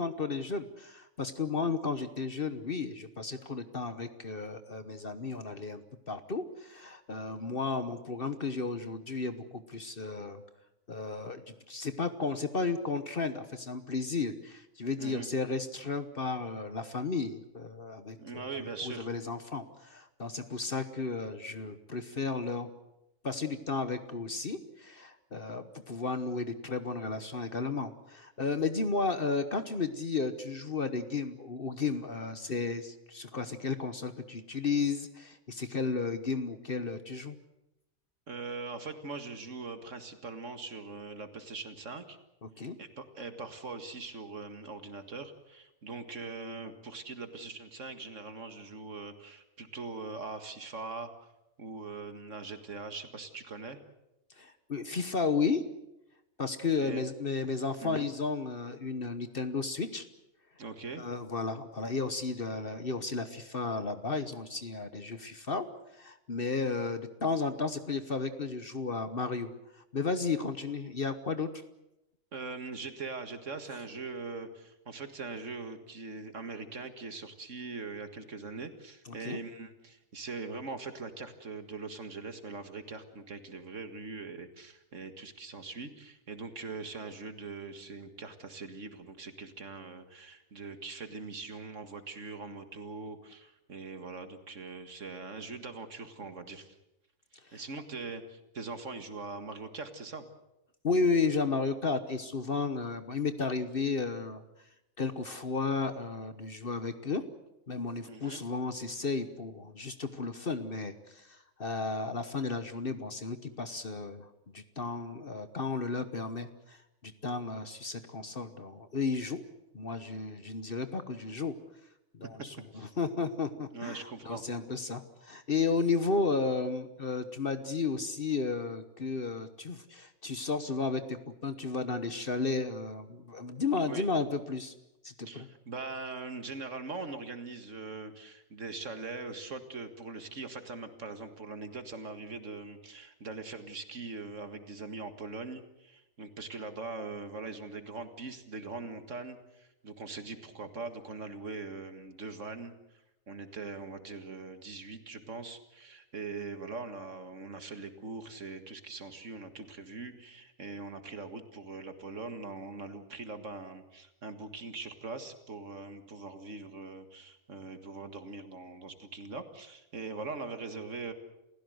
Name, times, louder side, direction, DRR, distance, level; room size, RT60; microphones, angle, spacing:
voice 1, 0.0-10.4 10.9-22.7 23.2-37.4 42.4-42.8 54.4-55.6 56.4-60.1 61.0-65.7 65.9-71.5 79.1-79.4 97.5-97.6 100.8-104.4 105.0-107.2 107.7-114.3 114.5-119.4 119.7-121.5 122.1-134.7 135.0-135.5, left 4 dB, 40° left, 10 dB, 1.3 m, -33 dB
voice 2, 15.0-15.3 18.2-19.1 38.3-42.2 42.6-51.3 51.6-53.8 56.8-57.0 57.8-58.1 60.6-61.0 72.3-96.8 97.3-100.2 108.1-108.4 122.3-122.5 122.7-122.9 123.7-124.4 133.8-134.1 135.3-171.1, right 3 dB, 60° right, 8 dB, 2.2 m, -42 dB
29.0 x 16.0 x 7.9 m, 0.91 s
omnidirectional pair, 1.5 m